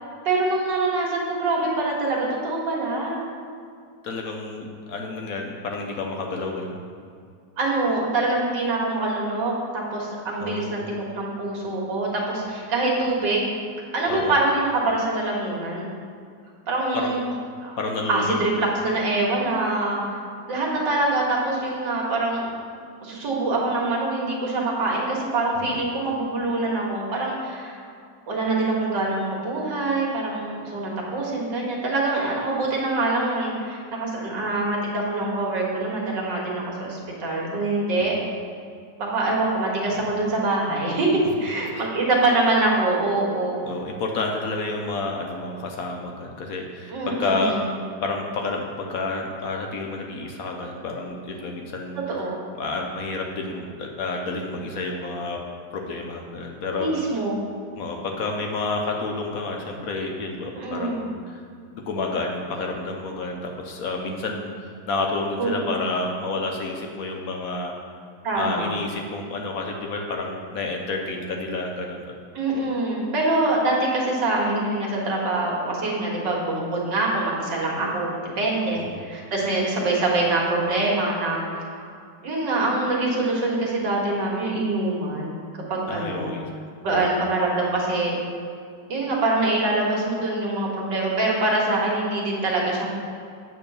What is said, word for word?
Pero nung naranasan ko grabe pala talaga, totoo pala. Talagang anong nangyari, parang hindi ka makagalaw gano'n? Ano, talagang hindi na ako makalunok, tapos ang bilis ng Oh. tibok ng puso ko, tapos kahit tubig, alam mo yung Oo. parang may nakabara sa lalamunan? Parang Parang parang acid nalulunod. reflux na na ewan na lahat na talaga tapos yun nga parang susubo ako ng manok hindi ko siya kakain kasi parang feeling ko mabubulunan ako, parang wala na din akong ganang mabuhay, parang gusto ko ng tapusin ganyan. Talagang ano mabuti na nga lang nung nakas ah, hatid ako ng cowork ko nun nadala nga din ako sa ospital, kung hindi, baka ewan ko matigas ako dun sa bahay. Mag-isa pa naman ako, oo. Oo, importante talaga yung mga ano mo kasama ka kasi pagka Mm. parang pakiram pagka, ah, sa tingin mo nag-iisa ka gano'n parang yun nga minsan, Totoo. ah, mahirap din, ah, dalhin mag-isa yung mga problema gano'n. Pero Mismo. oo, pagka may mga katulong ka nga siyempre yun nga parang Mm. gumagaan yung pakiramdam mo gano'n tapos, ah, minsan nakakatulong din sila Oo. para mawala sa isip mo yung mga, ah, Tama. iniisip mong ano kasi 'di ba parang na-e-entertain ka nila gano'n 'no? Mm, pero dati kasi sa'min yun nga sa trabaho kasi yun nga 'di ba bumukod nga ako mag-isa lang ako, independent, Mm. tas may sabay-sabay nga problema na yun nga ang naging solusyon kasi dati namin yung inuman kapag Ay, ano, okey. gaan pakiramdam kasi yun nga parang nailalabas mo dun yung mga problema pero para sa'kin hindi din talaga siya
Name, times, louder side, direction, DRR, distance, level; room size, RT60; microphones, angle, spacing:
voice 1, 0.3-3.2 7.6-13.5 13.9-15.9 16.7-17.2 17.6-17.8 18.1-20.2 20.5-22.5 23.0-27.8 28.3-38.1 39.0-43.7 46.9-47.6 52.1-52.4 56.8-57.4 60.5-61.0 65.4-65.9 68.2-68.7 72.3-81.9 82.2-85.4 85.7-86.3 86.8-88.2 88.9-92.9, right 2 dB, 85° right, -3 dB, 2.2 m, -24 dB
voice 2, 4.0-6.8 10.4-10.8 14.1-14.3 16.9-17.2 17.8-18.3 25.5-25.8 38.0-38.2 41.7-41.8 43.6-47.6 48.0-52.0 52.6-55.4 55.7-56.9 57.8-61.4 61.7-67.7 68.3-72.1 78.8-79.0 85.9-86.5 86.9-87.3, left 3 dB, 60° left, 2 dB, 1.0 m, -30 dB
8.6 x 3.8 x 6.8 m, 2.3 s
omnidirectional pair, 1.9 m